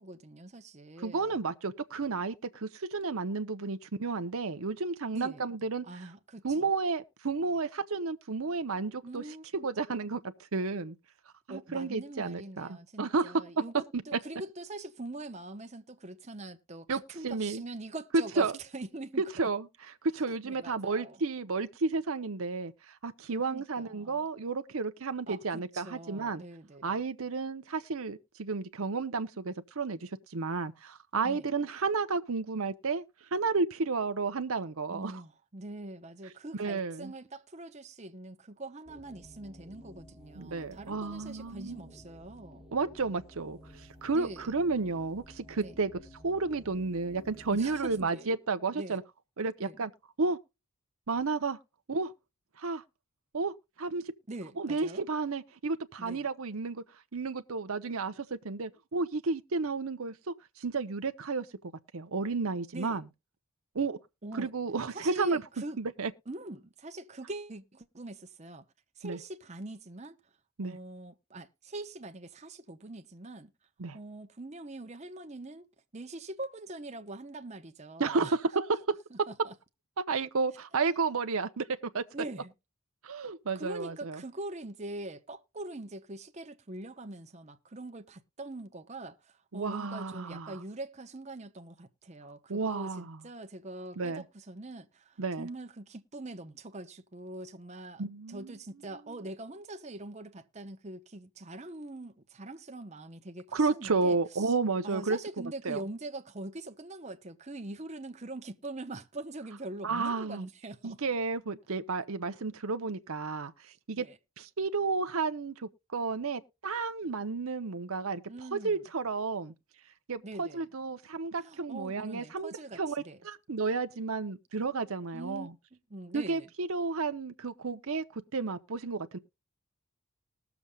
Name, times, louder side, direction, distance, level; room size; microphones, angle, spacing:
voice 1, 0.0-1.4 5.1-5.5 5.8-6.7 9.0-9.7 11.5-19.5 20.1-21.2 23.3-24.3 25.3-27.0 31.2-31.5 34.9-42.7 44.1-44.6 45.6-45.8 47.5-48.4 48.7-49.0 49.6-49.8 54.3-55.0 56.0-56.3 62.7-63.0 64.2-64.5 64.9-65.8 66.3-68.6 69.0-70.2 70.6-73.5 73.9-75.7 75.9-78.4 79.1-79.5 82.1-82.5 83.5-104.5 104.8-111.0 114.0-114.2 118.3-118.8 120.2-120.7 121.4-123.2 125.1-126.5, right 2 dB, 30° right, 0.9 m, -43 dB
voice 2, 1.0-5.9 6.4-9.2 9.6-10.2 10.5-10.9 11.5-13.3 13.9-14.2 16.9-17.6 18.1-18.5 19.4-19.7 20.1-22.7 23.0-26.4 26.8-33.0 33.3-35.2 36.6-37.1 40.4-41.8 42.7-45.9 46.2-49.0 49.4-49.9 50.2-50.4 51.1-51.6 51.9-52.1 52.6-52.8 53.3-53.5 53.8-54.0 54.6-56.8 57.1-60.3 60.6-61.4 61.9-63.0 63.7-64.0 64.4-65.4 65.8-66.1 69.0-69.2 70.6-70.8 73.8-74.0 78.0-78.8 80.1-81.7 81.9-82.0 83.0-84.2 89.5-90.6 92.5-93.2 94.0-94.2 95.2-95.5 98.0-98.5 103.5-105.2 105.6-105.8 109.8-110.5 110.8-113.5 113.9-114.1 114.4-118.2 118.5-119.5 120.1-122.9 123.2-125.5 126.1-128.0 128.3-129.2, right 4 dB, 75° right, 0.8 m, -32 dB
sound 1, 38.9-48.1, equal, 5° right, 2.7 m, -53 dB
20.0 x 7.0 x 2.3 m
head